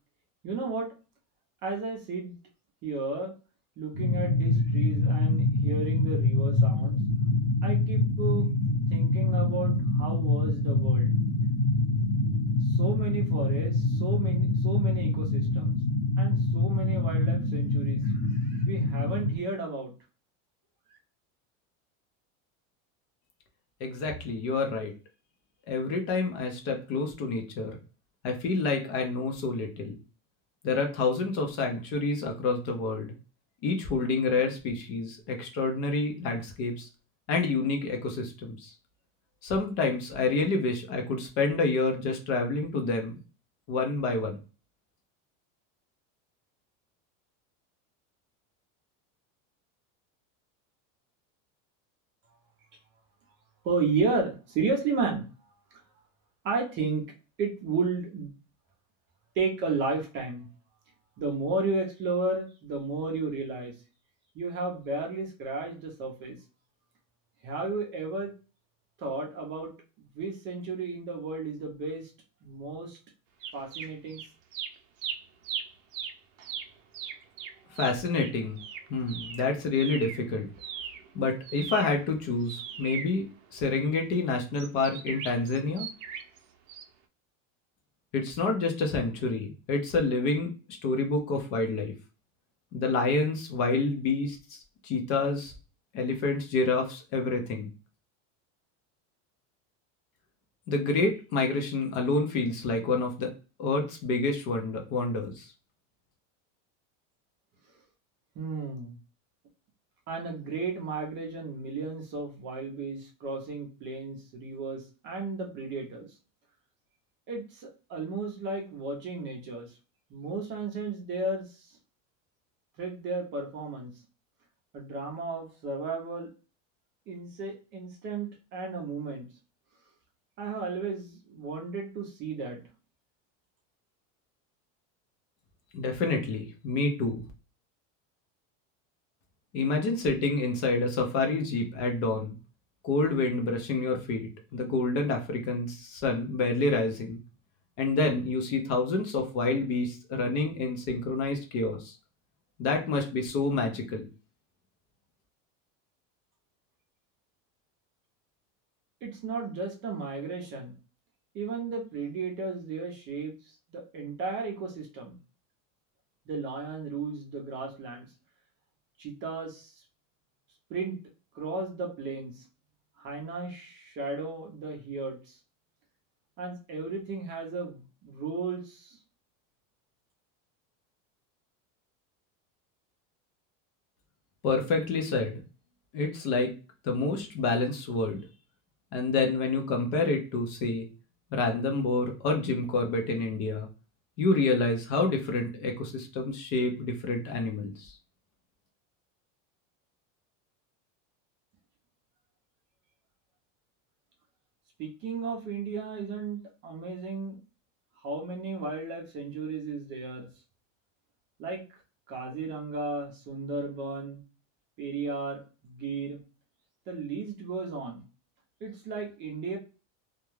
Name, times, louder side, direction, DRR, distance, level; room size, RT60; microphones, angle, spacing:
voice 1, 0.4-0.9 1.6-2.4 2.8-3.3 3.8-7.0 7.6-8.5 8.9-11.1 12.7-15.7 16.2-18.1 18.4-19.9 53.6-55.3 56.4-57.0 57.4-58.3 59.4-60.5 61.2-63.7 64.3-66.4 67.4-68.3 69.0-69.7 70.1-72.1 72.4-73.0 73.5-74.2 108.4-109.0 110.1-116.1 117.3-119.7 120.1-121.7 122.8-123.9 124.7-126.3 127.1-129.3 130.4-132.6 159.0-160.7 161.3-163.3 163.7-165.2 166.3-168.1 169.0-169.7 170.7-171.0 171.3-172.4 173.0-175.4 176.4-179.0 204.8-207.4 208.0-210.3 211.4-211.6 212.1-214.2 214.8-216.2 216.9-218.0 218.6-219.6, right 4 dB, 30° right, 1 dB, 0.5 m, -33 dB
sound 1, 3.9-19.4, left 2 dB, 80° left, 1.0 m, -25 dB
voice 2, 23.8-24.9 25.7-27.8 28.2-30.0 30.6-33.1 33.6-36.9 37.3-38.7 39.4-43.1 43.7-44.4 77.8-78.6 78.9-80.5 81.1-83.3 83.5-85.9 88.1-90.5 90.8-91.9 92.7-94.6 94.8-95.5 95.9-97.7 100.7-103.3 103.6-105.5 135.7-137.2 139.5-142.4 142.8-147.2 147.8-151.9 152.6-154.1 184.4-185.4 185.9-186.5 186.8-188.2 188.9-190.9 191.3-193.7 194.2-198.0, left 3 dB, 40° left, 4 dB, 0.5 m, -28 dB
sound 2, 73.4-74.3 74.5-80.2 80.5-83.8 84.5-86.4 86.7-86.8, right 8 dB, 75° right, 0.6 m, -39 dB
2.3 x 2.1 x 3.0 m, 0.33 s
supercardioid pair, 165°, 38 cm